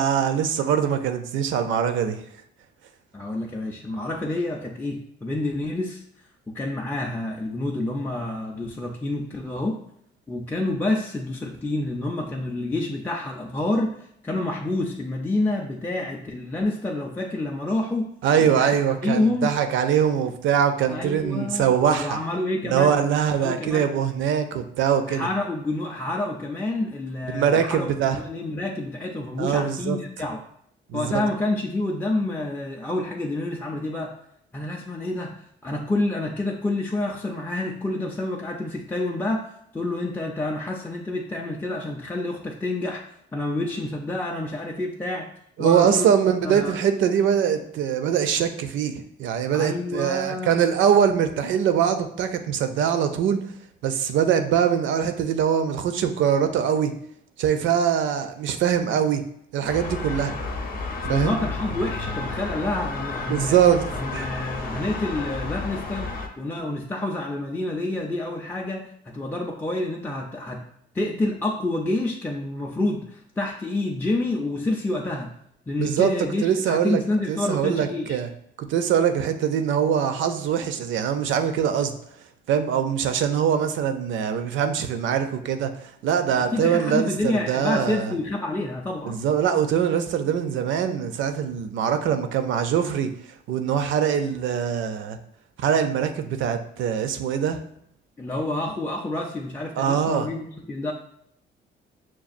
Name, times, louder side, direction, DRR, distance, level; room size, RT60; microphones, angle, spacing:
voice 1, 0.0-2.2 18.2-22.2 22.6-25.3 27.3-28.2 29.4-30.0 30.9-31.2 45.6-53.4 53.8-56.9 57.4-59.2 59.5-60.4 61.1-61.4 63.3-63.9 64.1-64.3 75.8-76.1 76.4-77.0 77.3-78.3 78.6-81.9 82.5-88.1 89.0-93.1 93.5-95.2 95.6-97.6 99.8-100.3, right 8 dB, 75° right, 8 dB, 0.5 m, -23 dB
voice 2, 3.1-6.0 6.5-9.8 10.3-18.1 18.4-18.8 19.0-19.5 20.9-23.0 23.4-23.9 25.1-30.4 30.9-34.2 34.5-35.3 35.6-39.5 39.7-43.0 43.3-45.3 45.6-46.1 46.4-46.7 49.5-50.6 61.1-63.6 63.9-70.7 70.9-75.3 75.7-78.2 86.3-89.2 98.2-100.9, left 2 dB, 10° left, -1 dB, 0.4 m, -28 dB
sound 1, 59.7-66.3, left 3 dB, 45° left, 0.7 m, -32 dB
5.9 x 2.3 x 2.5 m, 0.70 s
cardioid pair, 90°, 20 cm